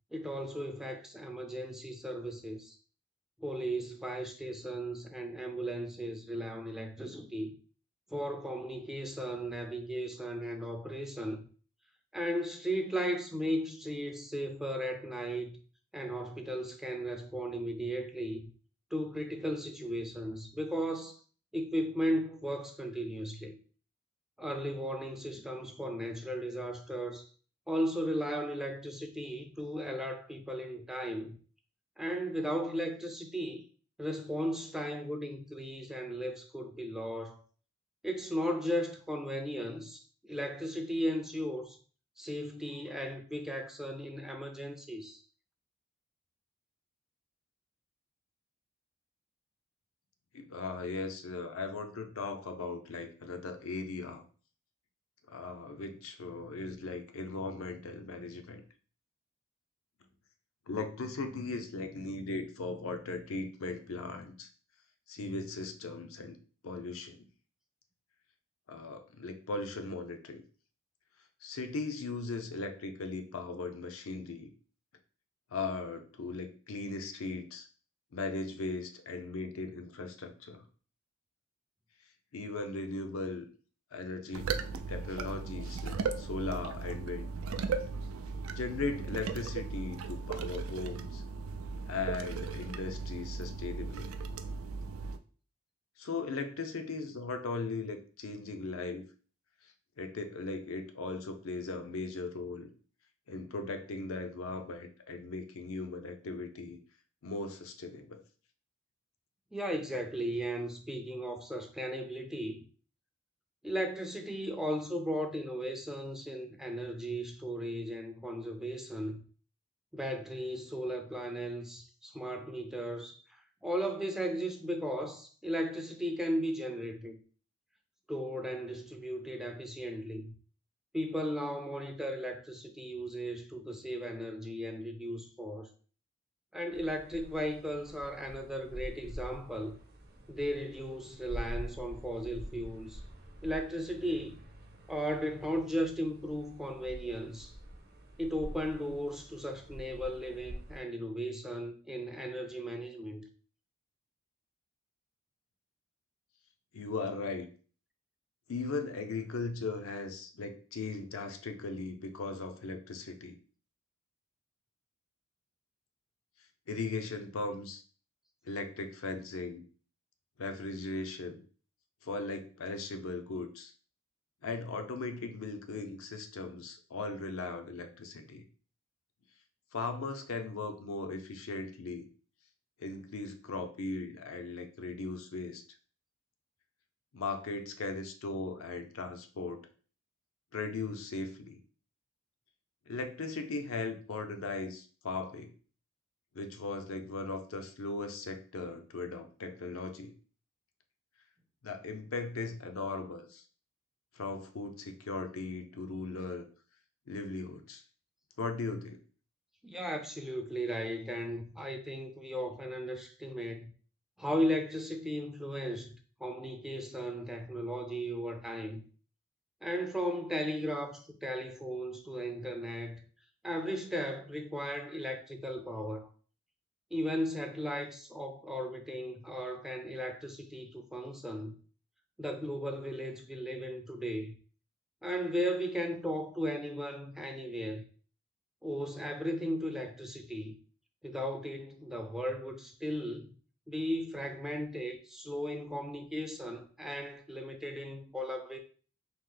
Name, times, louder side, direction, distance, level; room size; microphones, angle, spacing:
voice 1, 0.1-2.8 3.4-7.5 8.1-11.4 12.1-15.6 15.9-18.5 18.9-21.2 21.5-23.5 24.4-27.3 27.7-31.4 32.0-33.6 34.0-37.4 38.0-41.8 42.2-45.2 109.5-112.6 113.6-119.2 119.9-127.2 128.1-130.3 130.9-135.7 136.5-139.8 140.3-143.0 143.4-144.3 144.9-147.5 148.2-153.2 209.6-213.7 214.2-218.8 219.6-223.0 223.4-226.1 226.9-231.5 232.2-234.3 235.0-237.8 238.6-240.5 241.0-243.3 243.7-248.6, equal, ahead, 0.4 m, -36 dB
voice 2, 50.3-54.2 55.3-58.6 60.7-64.5 65.1-66.4 66.6-67.3 68.7-70.4 71.4-74.5 75.5-77.7 78.1-80.6 82.3-83.5 83.9-84.5 84.9-87.3 88.5-91.2 91.9-94.1 96.0-99.0 100.0-102.7 103.3-106.8 107.2-108.2 156.7-157.5 158.5-163.4 166.7-167.8 168.4-169.6 170.4-171.4 172.0-173.7 174.4-178.4 179.7-182.0 182.8-185.6 187.1-189.6 190.5-191.6 192.9-195.5 196.3-200.1 201.6-203.4 204.2-206.4 207.1-207.8 208.4-209.0, left 3 dB, 80° left, 0.5 m, -38 dB
sound 1, 84.3-95.2, right 5 dB, 85° right, 0.4 m, -37 dB
sound 2, 136.7-150.8, equal, 50° right, 0.8 m, -46 dB
3.0 x 2.8 x 3.8 m
head